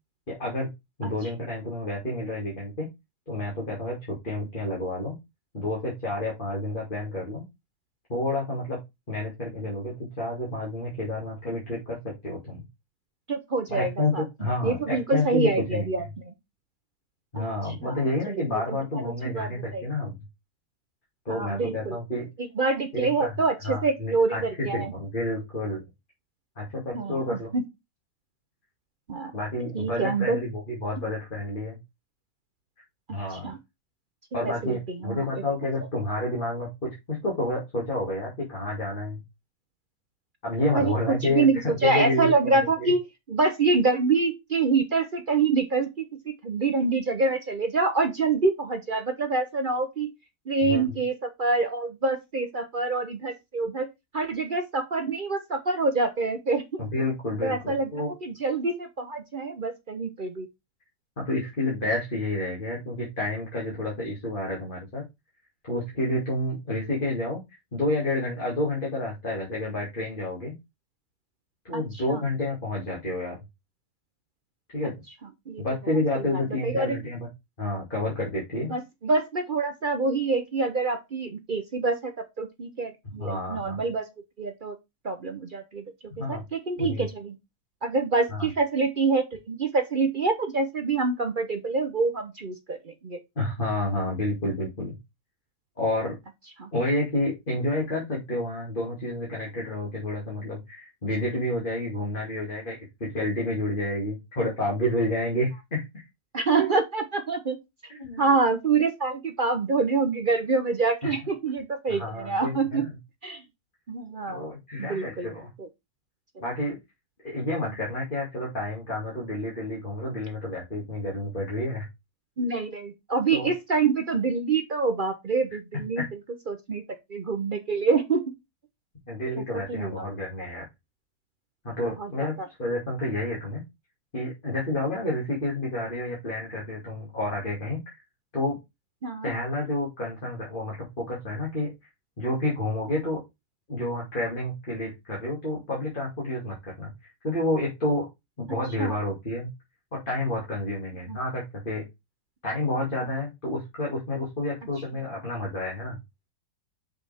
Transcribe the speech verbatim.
कि अगर दो दिन अच्छा। का टाइम तुम्हें वैसे ही मिल रहा है वीकेंड पे, तो मैं तो कहता हूँ छुट्टियां वुट्टियां लगवा लो। दो से चार या पाँच दिन का प्लान कर लो। थोड़ा सा मतलब मैनेज करके चलोगे तो चार से पाँच दिन में केदारनाथ का भी ट्रिप कर सकते हो तुम। ट्रिप हो और जाएगा साथ एक्सपेंसेस, में, ये हाँ तो बिल्कुल एक्सपेंसिव सही भी कुछ आइडिया नहीं दिया है। आपने। हाँ अच्छा, मतलब यही है ना कि चलिए ये बार तो बार तो बहुत अच्छी घूमने जा बात नहीं सकते बताई। ना हम। तो हाँ मैं तो कहता बिल्कुल, हूँ कि एक बार निकले एक हैं बार, तो अच्छे हाँ से नि- एक्सप्लोर ही अच्छे करके से आए। घूमो बिल्कुल। अच्छे से एक्सप्लोर कर लो। हाँ। हाँ बाकी ठीक है, बजट हम लोग। फ्रेंडली होगी, बहुत बजट फ्रेंडली है। हाँ। अच्छा, अच्छी और बाकी फैसिलिटी है मुझे वहाँ पे बताओ कि देखा अगर जाए। तुम्हारे दिमाग में कुछ कुछ तो सोचा सोचा होगा यार कि कहाँ जाना है। अब ये मत अरे बोलना कुछ भी कि नहीं सोचा, दिल्ली ऐसा दिल्ली लग रहा घूमने था के। कि बस ये गर्मी के हीटर से कहीं निकल के किसी ठंडी ठंडी जगह में चले जाओ और जल्दी पहुंच जाए। मतलब ऐसा ना हो कि ट्रेन हम्म। के सफर और बस से सफर और इधर से उधर, हर जगह सफर नहीं वो सफर हो जाते हैं फिर। बिल्कुल तो ऐसा बिल्कुल लग रहा तो। था कि जल्दी से पहुंच जाए बस कहीं पे भी। हाँ तो इसके लिए बेस्ट यही रहेगा यार, क्योंकि टाइम का जो थोड़ा सा इशू आ रहा है तुम्हारे साथ, तो उसके लिए तुम ऋषिकेश जाओ। दो या डेढ़ घंटा, दो घंटे का रास्ता है वैसे अगर बाय ट्रेन जाओगे, तो दो अच्छा। घंटे में पहुंच जाते हो यार। ठीक है। अच्छा, ये तो बस से भी बहुत सही जाते हो तो बात तीन बताई। चार और घंटे में बस, हाँ कवर कर देती है। बस बस में थोड़ा सा वही है कि अगर आपकी एसी बस है तब तो ठीक है, हाँ हाँ नॉर्मल बस होती है तो प्रॉब्लम हो जाती है बच्चों के साथ, हाँ लेकिन ठीक है हम्म, चलिए। अगर बस की हाँ फैसिलिटी है, ट्रेन की फैसिलिटी है, तो जैसे भी हम कंफर्टेबल है वो हम चूज कर लेंगे। हाँ हाँ बिल्कुल बिल्कुल। और अच्छा। वही है कि एंजॉय कर सकते हो वहाँ, दोनों चीज़ों से कनेक्टेड रहोगे थोड़ा सा मतलब। विजिट भी हो जाएगी, घूमना भी हो जाएगा, स्पिरिचुअलिटी भी जुड़ जाएगी, थोड़े पाप भी धुल जाएंगे। हाँ, पूरे साल के पाप धोने होंगे गर्मियों में जाके। ये तो सही कह रहे हाँ हैं ये है आप। ना। हाँ तो जा सकते बिल्कुल हो। बिल्कुल। बाकी ये मत करना कि यार चलो टाइम काम है तो दिल्ली दिल्ली घूम लो, दिल्ली में तो वैसे ही इतनी गर्मी पड़ रही है। नहीं नहीं, अभी तो इस टाइम पे तो दिल्ली तो बाप रे, दिल्ली बिल्कुल सोच नहीं सकते घूमने के लिए। दिल्ली तो बहुत वैसे ही ही में बहुत गर्मी है यार। हाँ तो बहुत मेरा ज्यादा। सजेशन तो यही है तुम्हें कि जैसे जाओगे ना, अगर ऋषिकेश भी जा रहे हो या प्लान कर रहे हो तुम और आगे कहीं, तो हाँ पहला जो कंसर्न वो मतलब फोकस है ना कि जो भी घूमोगे तो जो ट्रैवलिंग के लिए कर रहे हो तो पब्लिक ट्रांसपोर्ट यूज मत करना, क्योंकि वो एक तो बहुत भीड़ अच्छा। भाड़ होती है और टाइम बहुत कंज्यूमिंग है। हाँ, कहाँ तक जैसे टाइम बहुत ज्यादा है तो उसका उसमें उसको भी एक्सप्लोर अच्छा। करने का अपना मजा है है ना।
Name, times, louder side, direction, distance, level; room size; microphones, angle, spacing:
voice 1, 0.3-0.7 1.0-2.9 3.3-5.2 5.5-7.4 8.1-8.8 9.1-12.6 13.7-15.8 17.3-20.2 21.2-22.3 22.9-23.3 23.6-25.9 26.6-27.5 29.3-31.8 33.1-33.5 34.3-39.2 40.4-42.9 50.6-51.0 56.8-58.1 61.2-65.0 65.6-67.4 67.7-70.5 71.6-73.3 74.7-74.9 75.6-77.3 77.6-78.7 83.2-83.8 86.2-86.4 86.8-87.1 88.3-88.5 93.4-94.9 95.8-96.1 96.7-105.8 106.6-106.8 107.9-108.3 111.0-111.1 111.9-112.9 114.3-115.5 116.4-116.8 117.2-121.8 123.3-123.5 126.0-126.1 129.1-130.6 131.6-132.3 132.6-133.6 134.1-137.8 138.3-138.5 139.2-141.7 142.2-143.2 143.7-146.9 147.2-148.1 148.4-149.5 150.1-151.8 152.4-156.0, left 1 dB, 25° left, 2.6 m, -29 dB
voice 2, 13.3-14.2 14.6-16.3 17.4-17.5 17.8-18.4 18.7-19.8 21.3-22.0 22.4-24.9 26.9-27.6 29.1-29.3 29.7-30.4 33.3-33.6 34.4-35.3 40.7-43.0 43.3-50.1 50.5-53.9 54.1-56.8 57.4-57.9 58.2-60.5 71.7-72.2 75.5-75.6 76.1-77.0 78.7-84.0 84.4-84.8 85.0-85.8 86.3-87.4 87.8-93.2 96.6-96.7 106.3-107.6 108.2-112.9 113.2-113.4 113.9-114.4 114.8-115.7 117.6-117.7 122.4-126.0 126.5-126.8 127.1-128.2 129.4-130.1 130.4-130.5 131.8-132.5 139.0-139.3 148.8-148.9 151.1-151.2, right 4 dB, 55° right, 0.5 m, -26 dB
6.5 x 5.5 x 3.5 m
omnidirectional pair, 2.0 m